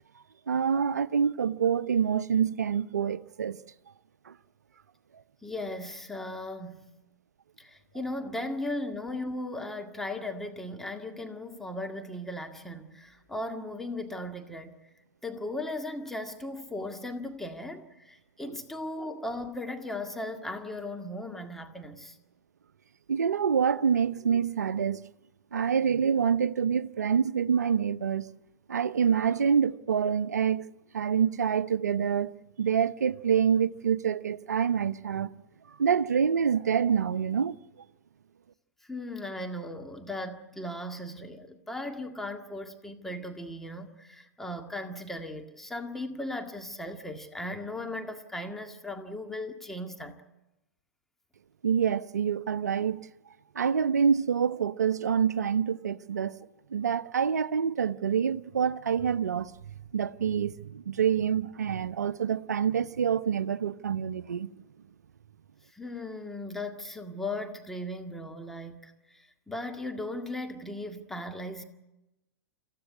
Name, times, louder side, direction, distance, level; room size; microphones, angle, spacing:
voice 1, 0.5-3.6 4.3-4.4 18.4-18.5 23.1-25.0 25.5-28.3 28.7-30.7 30.9-32.3 32.6-35.3 35.8-37.6 51.6-53.0 53.5-56.4 56.7-59.5 59.9-64.5, right 7 dB, 75° right, 0.8 m, -26 dB
voice 2, 5.4-6.9 7.6-14.7 15.2-22.2 38.9-50.2 65.7-71.6, left 1 dB, 5° left, 1.9 m, -37 dB
26.5 x 15.5 x 9.7 m
figure-of-eight pair, 105°, 9 cm